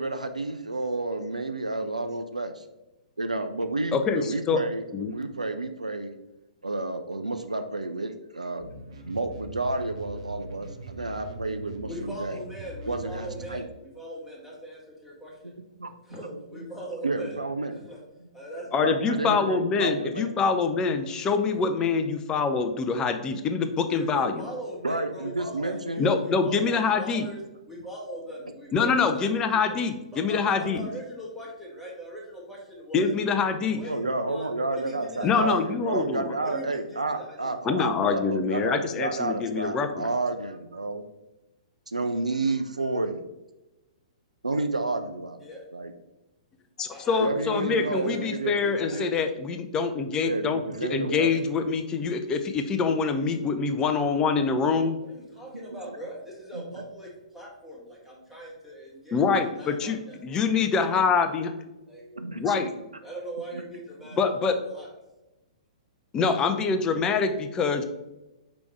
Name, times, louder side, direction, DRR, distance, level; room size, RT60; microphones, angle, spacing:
voice 1, 0.0-2.6 3.2-6.1 6.6-8.7 9.0-12.4 12.9-13.7 15.4-15.5 15.8-15.9 16.3-16.7 17.0-17.8 18.8-20.3 24.8-26.1 33.9-41.0 41.9-43.2 44.4-45.4 45.7-45.9 47.2-49.1 50.2-51.4 55.9-56.0 56.5-56.8 62.2-62.7 63.5-63.6, right 2 dB, 85° right, 8 dB, 0.3 m, -30 dB
voice 2, 3.9-4.6 4.9-5.1 18.7-24.5 26.0-27.3 28.7-30.9 32.9-33.8 35.2-36.3 37.6-40.1 46.8-50.6 50.9-55.0 59.1-61.5 62.4-62.7 64.2-64.6 66.1-67.8, left 5 dB, 20° left, 8 dB, 0.4 m, -25 dB
dubstep blood bath, 8.6-13.6, right 2 dB, 60° right, 0.7 m, -41 dB
voice 3, 11.8-15.5 16.0-17.4 17.7-18.0 18.3-18.8 21.4-21.5 23.6-27.4 27.7-29.7 30.1-33.1 33.7-35.6 35.9-36.0 36.4-37.5 45.4-45.6 46.9-48.6 48.9-49.0 55.0-59.2 59.6-60.5 60.8-61.0 61.9-62.3 63.0-64.9, right 1 dB, ahead, -6 dB, 1.5 m, -40 dB
5.0 x 3.4 x 3.1 m, 1.0 s
figure-of-eight pair, 115°, 4 cm